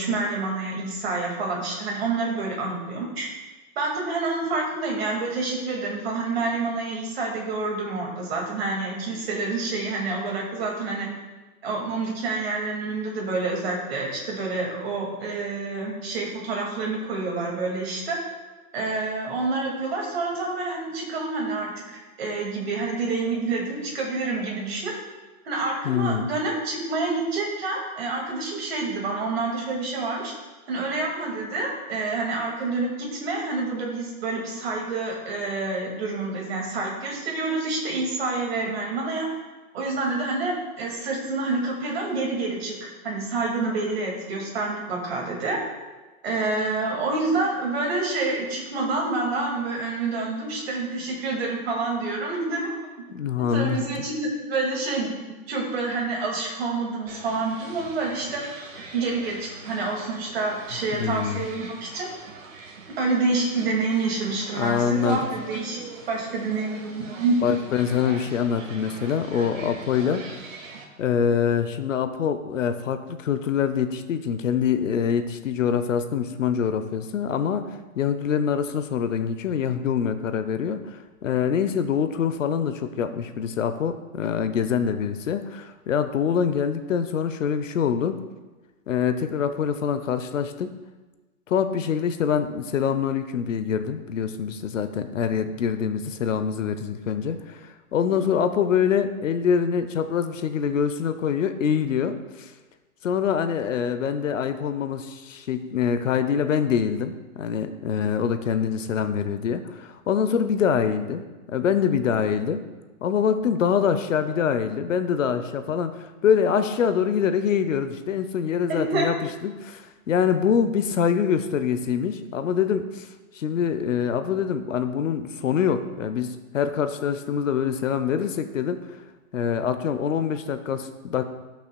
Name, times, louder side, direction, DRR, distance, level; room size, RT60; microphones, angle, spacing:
voice 1, 0.0-3.3 3.8-11.1 11.6-18.2 18.7-24.9 25.5-30.3 30.7-39.3 39.7-45.6 46.2-53.0 53.5-55.1 55.5-58.4 58.9-62.1 63.0-65.8 66.1-67.5 98.0-98.1 118.7-119.1, right 3 dB, 45° right, -1 dB, 2.0 m, -28 dB
voice 2, 25.8-26.3 53.1-54.1 61.0-61.4 64.5-65.2 67.4-70.4 71.0-88.2 88.9-90.7 91.5-102.5 103.0-112.6 113.0-119.2 119.4-123.1 123.3-129.0 129.3-131.2, left 7 dB, 65° left, 10 dB, 0.6 m, -25 dB
sound 1, 57.1-70.8, right 4 dB, 65° right, 1.4 m, -42 dB
15.5 x 5.7 x 2.2 m, 1.2 s
hypercardioid pair, 175°, 43 cm